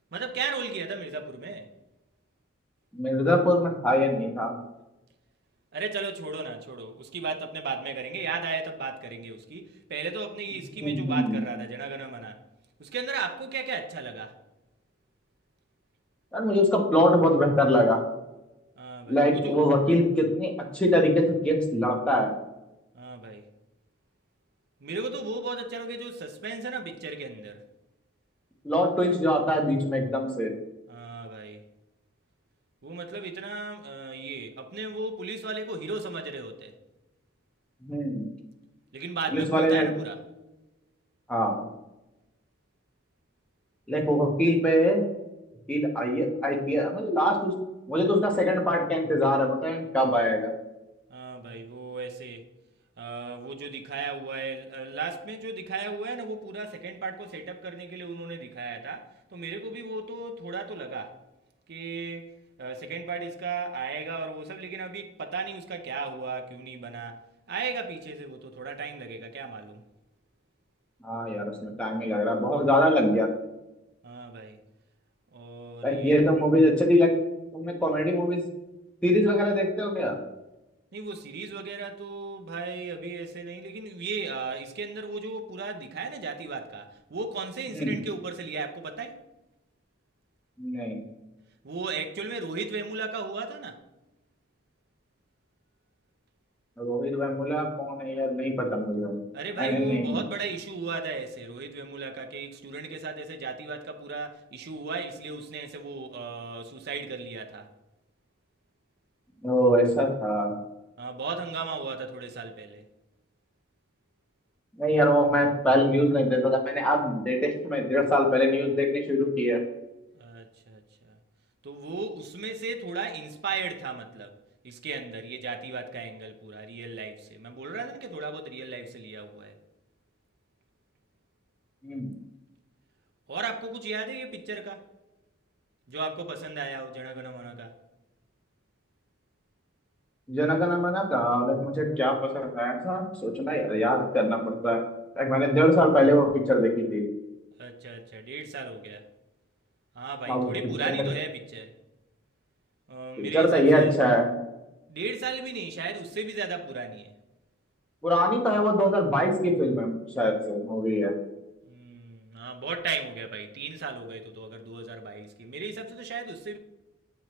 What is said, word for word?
मतलब क्या रोल किया था मिर्जापुर में? मिर्जापुर में था या नहीं था? अरे चलो छोड़ो ना, छोड़ो उसकी बात अपने बाद में करेंगे, याद आया तब बात करेंगे उसकी। पहले तो अपने इसकी में जो बात कर रहा था जना गण मना, उसके अंदर आपको क्या क्या अच्छा लगा? यार मुझे उसका प्लॉट बहुत बेहतर लगा। लाइक like, वो वकील कितनी अच्छी तरीके से केस लाता है। हाँ भाई, मेरे को तो वो बहुत अच्छा लगा जो सस्पेंस है ना पिक्चर के अंदर, प्लॉट ट्विस्ट जो आता है बीच में एकदम से। हाँ भाई, वो मतलब इतना ये अपने वो पुलिस वाले को हीरो समझ रहे होते, लेकिन बाद में वाले है पूरा। हाँ, लाइक वो वकील पे वकील आई आईपीएस मतलब लास्ट, मुझे तो उसका सेकंड पार्ट का इंतजार है, पता है कब आएगा। हाँ भाई, वो ऐसे आ, वो जो दिखाया हुआ है लास्ट में, जो दिखाया हुआ है ना, वो पूरा सेकंड पार्ट को सेटअप करने के लिए उन्होंने दिखाया था। तो मेरे को भी वो तो थोड़ा तो लगा कि सेकंड पार्ट इसका आएगा और वो सब, लेकिन अभी पता नहीं उसका क्या हुआ, क्यों नहीं बना। आएगा पीछे से, वो तो थोड़ा टाइम लगेगा, क्या मालूम। हाँ यार, उसमें टाइम ही लग रहा, बहुत ज्यादा लग गया। हाँ भाई, और ये तो मूवीज अच्छी नहीं लगी। तुमने कॉमेडी मूवीज सीरीज वगैरह देखते हो क्या? नहीं, वो सीरीज वगैरह तो भाई अभी ऐसे नहीं, लेकिन ये आ, इसके अंदर वो जो पूरा दिखाया ना जातिवाद का, वो कौन से इंसिडेंट के ऊपर से लिया है आपको पता है? नहीं। वो एक्चुअल में रोहित वेमुला का हुआ था ना। रोहित वेमुला कौन है यार, नहीं पता मुझे। अरे भाई, वो बहुत बड़ा इशू हुआ था ऐसे रोहित वेमुला का, कि एक स्टूडेंट के साथ ऐसे जातिवाद का पूरा इशू हुआ, इसलिए उसने ऐसे वो सुसाइड कर लिया था। ओ ऐसा था। हाँ, बहुत हंगामा हुआ था थोड़े साल पहले। नहीं यार, वो मैं पहले न्यूज़ नहीं देखता था, मैंने अब लेटेस्ट में डेढ़ साल पहले न्यूज़ देखनी शुरू की है। अच्छा अच्छा, तो वो उसमें से थोड़ा इंस्पायर्ड था, मतलब इसके अंदर ये जातिवाद का एंगल पूरा रियल लाइफ से। मैं बोल रहा था कि थोड़ा बहुत रियल लाइफ से लिया हुआ है। और आपको कुछ याद है ये पिक्चर का जो आपको पसंद आया हो, जन गण मन का? जन गण मन का मुझे क्या पसंद आया था, सोचना याद करना पड़ता है। मैंने डेढ़ साल पहले वो पिक्चर देखी थी। अच्छा अच्छा, डेढ़ साल हो गया। हाँ भाई, थोड़ी पुरानी तो है पिक्चर। पिक्चर तो ये अच्छा है। डेढ़ साल भी नहीं, शायद उससे भी ज्यादा पुरानी है। पुरानी तो है, वो दो हज़ार बाईस की फिल्म है शायद से मूवी है। हाँ, बहुत टाइम हो गया भाई, तीन साल हो गए तो, तो अगर दो हज़ार बाईस की, मेरे हिसाब से तो शायद उससे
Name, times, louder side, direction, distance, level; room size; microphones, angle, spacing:
voice 1, 0.1-1.7 5.7-12.4 12.8-14.4 18.8-19.7 22.9-23.4 24.8-27.7 30.9-31.6 32.8-36.7 38.9-40.2 51.1-52.4 53.0-61.2 61.7-62.3 62.6-67.2 67.5-69.8 74.0-74.6 75.3-76.2 80.9-89.2 91.6-93.8 99.3-107.7 111.0-112.8 120.1-121.2 121.6-124.4 124.6-129.6 133.3-134.8 135.9-137.7 147.6-149.1 149.9-151.7 152.9-154.0 154.9-157.1 161.7-166.6, right 4 dB, 55° right, 0.6 m, -35 dB
voice 2, 2.9-4.5 10.8-11.4 16.3-18.0 19.1-22.4 28.6-30.5 37.8-38.3 39.3-39.9 41.3-41.6 43.9-45.0 45.7-47.5 47.9-50.5 71.0-73.3 75.8-77.1 77.5-78.4 79.0-80.2 87.7-88.0 90.6-91.0 96.8-99.1 99.6-100.2 109.4-110.6 114.8-119.6 131.8-132.1 140.3-144.8 145.2-147.1 150.3-150.5 150.8-151.0 153.2-154.3 158.0-161.1, equal, 5° left, 1.0 m, -23 dB
7.7 x 4.5 x 3.1 m
head